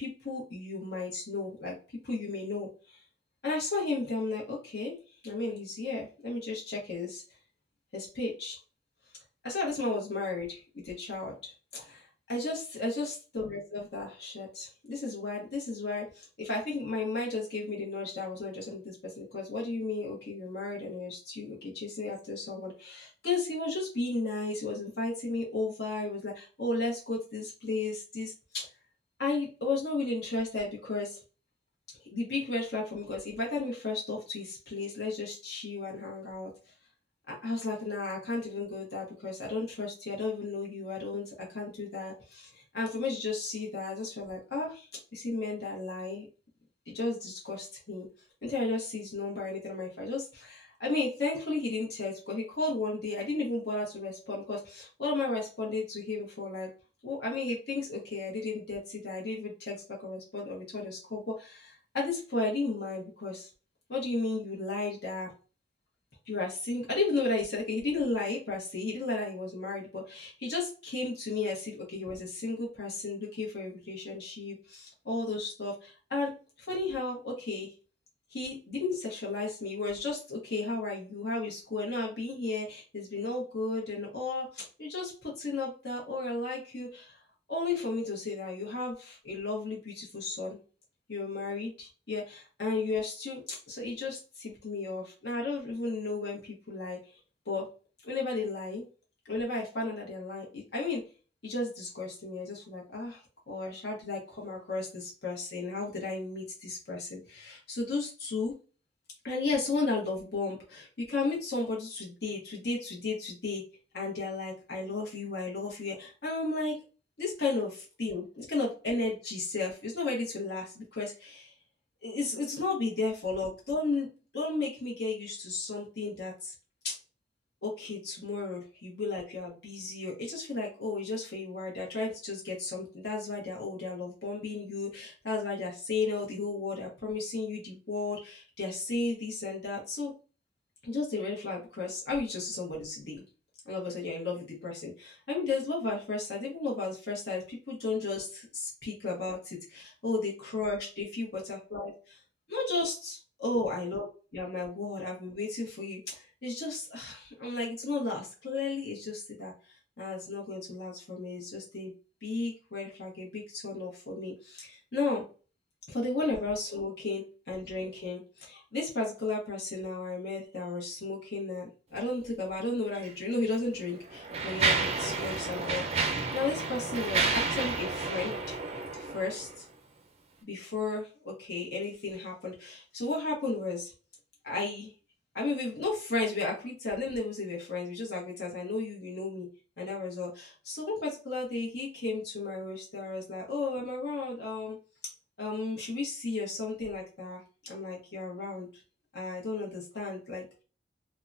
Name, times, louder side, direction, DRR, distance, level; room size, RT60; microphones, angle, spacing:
voice 1, 0.0-1.8 2.0-3.0 3.4-5.0 5.2-7.2 7.9-8.6 9.4-28.7 29.2-31.2 32.1-36.5 37.3-46.3 46.9-48.1 48.4-56.7 57.0-63.5 63.9-65.3 66.3-77.7 78.3-87.2 87.5-90.6 91.1-97.2 97.5-97.7 98.0-98.9 99.2-101.0 101.4-108.5 109.2-113.6 113.9-116.8 117.2-121.5 122.0-126.5 126.8-127.0 127.6-140.1 140.8-143.2 143.6-152.2 152.5-153.1 153.4-154.1 154.3-159.5 160.0-161.9 162.2-165.2 165.9-178.6 178.9-179.6 180.5-183.9 184.4-184.9 185.3-189.5 189.8-194.8 195.0-195.1 195.4-198.7 199.1-200.6, left 3 dB, 70° left, -3 dB, 1.0 m, -34 dB
Mechanisms, 172.9-173.1 173.8-179.6, right 4 dB, 35° right, 0.4 m, -31 dB
3.6 x 2.2 x 2.5 m, 0.35 s
head